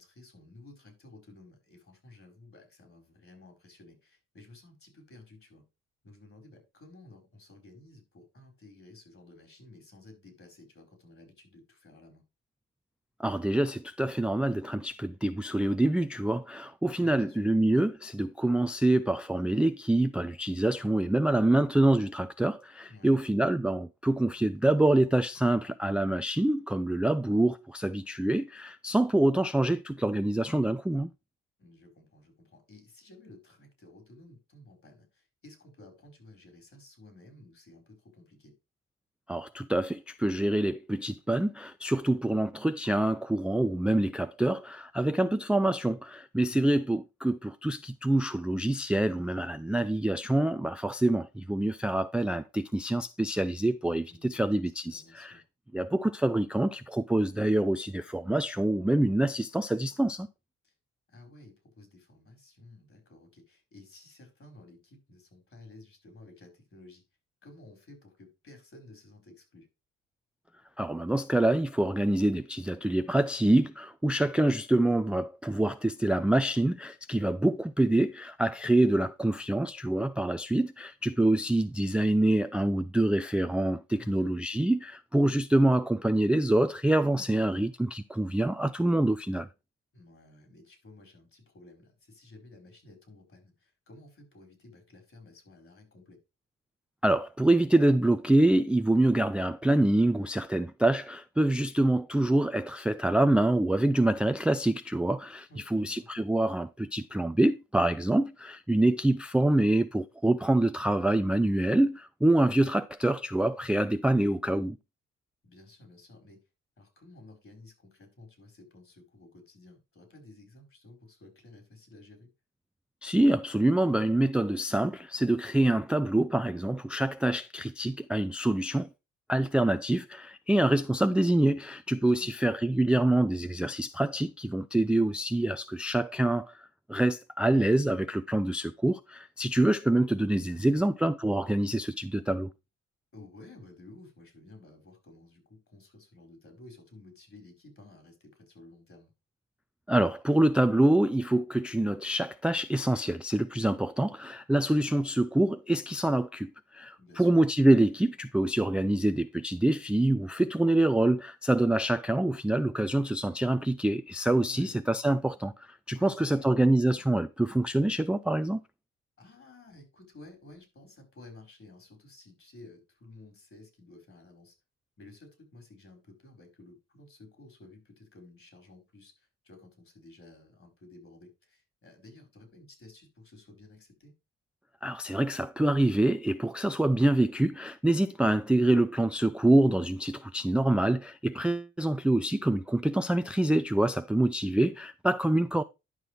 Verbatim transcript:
montrer son nouveau tracteur autonome. Et franchement, j'avoue bah, que ça m'a vraiment impressionné. Mais je me sens un petit peu perdu, tu vois. Donc je me demandais bah, comment on, on s'organise pour intégrer ce genre de machine, mais sans être dépassé, tu vois, quand on a l'habitude de tout faire à la main. Alors déjà, c'est tout à fait normal d'être un petit peu déboussolé au début, tu vois. Au Bien final, sûr. le mieux, c'est de commencer par former l'équipe à l'utilisation et même à la maintenance du tracteur. Et au Ouais. final, ben, on peut confier d'abord les tâches simples à la machine, comme le labour, pour s'habituer, sans pour autant changer toute l'organisation d'un coup, hein. Je comprends, je comprends. Et si jamais le tracteur autonome tombe en panne, est-ce qu'on peut apprendre, tu vois, à gérer ça soi-même ou c'est un peu trop compliqué? Alors tout à fait, tu peux gérer les petites pannes, surtout pour l'entretien courant ou même les capteurs, avec un peu de formation. Mais c'est vrai pour- que pour tout ce qui touche au logiciel ou même à la navigation, bah forcément, il vaut mieux faire appel à un technicien spécialisé pour éviter de faire des C'est un bêtises. risque, oui. Il y a beaucoup de fabricants qui proposent d'ailleurs aussi des formations ou même une assistance à distance, hein. Ah ouais, ils proposent des formations, d'accord, ok. Et si certains dans l'équipe ne sont pas à l'aise justement avec la technologie, comment on fait pour que personne ne se sente exclu? Alors bah, dans ce cas-là, il faut organiser des petits ateliers pratiques où chacun justement va pouvoir tester la machine, ce qui va beaucoup aider à créer de la confiance, tu vois, par la suite. Tu peux aussi designer un ou deux référents technologie pour justement accompagner les autres et avancer à un rythme qui convient à tout le monde au final. Ouais, ouais, mais tu vois, moi j'ai un petit problème là. C'est si jamais la machine elle tombe en panne, comment on fait pour éviter bah, que la ferme elle soit à l'arrêt complet? Alors, pour éviter d'être bloqué, il vaut mieux garder un planning où certaines tâches peuvent justement toujours être faites à la main ou avec du matériel classique, tu vois. Il Ok, faut aussi prévoir un petit plan B, par exemple, une équipe formée pour reprendre le travail manuel ou un vieux tracteur, tu vois, prêt à dépanner au cas où. bien sûr, bien sûr. Mais alors comment on organise concrètement, tu vois, ces plans de secours au quotidien? T'aurais pas des exemples justement pour que ce soit clair et facile à gérer? Si, absolument. Ben, une méthode simple, c'est de créer un tableau, par exemple, où chaque tâche critique a une solution alternative et un responsable désigné. Tu peux aussi faire régulièrement des exercices pratiques qui vont t'aider aussi à ce que chacun reste à l'aise avec le plan de secours. Si tu veux, je peux même te donner des exemples hein, pour organiser ce type de tableau. Ouais, ouais, de ouf. Moi, je veux bien bah, voir comment du coup construire ce genre de tableau et surtout motiver l'équipe hein, à rester prête sur le long terme. Alors, pour le tableau, il faut que tu notes chaque tâche essentielle, c'est le plus important, la solution de secours et ce qui s'en occupe. Bien Pour sûr. motiver l'équipe, tu peux aussi organiser des petits défis ou fais tourner les rôles. Ça donne à chacun, au final, l'occasion de se sentir impliqué. Et ça aussi, Ouais, c'est assez important. Tu penses que cette organisation, elle peut fonctionner chez toi, par exemple? ah, écoute, ouais, ouais, je pense que ça pourrait marcher, hein, surtout si, tu sais, heu, tout le monde sait ce qu'il doit faire à l'avance. Mais le seul truc, moi, c'est que j'ai un peu peur, bah, que le plan de secours soit vu peut-être comme une charge en plus, tu vois, quand on s'est déjà, heu, un peu débordé. Heu, d'ailleurs, tu aurais pas une petite astuce pour que ce soit bien accepté? Alors c'est vrai que ça peut arriver et pour que ça soit bien vécu, n'hésite pas à intégrer le plan de secours dans une petite routine normale et présente-le aussi comme une compétence à maîtriser, tu vois, ça peut motiver, pas comme une corvée.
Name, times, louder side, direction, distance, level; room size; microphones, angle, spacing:
voice 1, 0.0-5.6 6.0-12.2 17.0-17.5 22.9-23.2 31.6-38.5 46.5-46.7 54.1-55.5 60.6-60.7 61.1-67.0 67.4-69.7 83.9-84.3 87.3-87.7 89.9-96.2 105.5-106.1 115.4-116.4 116.8-122.3 131.9-132.4 140.5-140.9 143.1-149.1 157.0-157.4 164.5-164.8 165.9-166.5 169.2-174.5 175.0-184.1, left 2 dB, 45° left, 4.9 m, -53 dB
voice 2, 13.2-31.1 39.3-55.4 55.7-60.3 70.8-89.5 97.0-114.8 123.0-128.9 129.3-142.5 149.9-168.6 184.8-195.6, right 1 dB, 5° right, 0.4 m, -26 dB
11.0 x 6.0 x 3.4 m
cardioid pair, 90°, 30 cm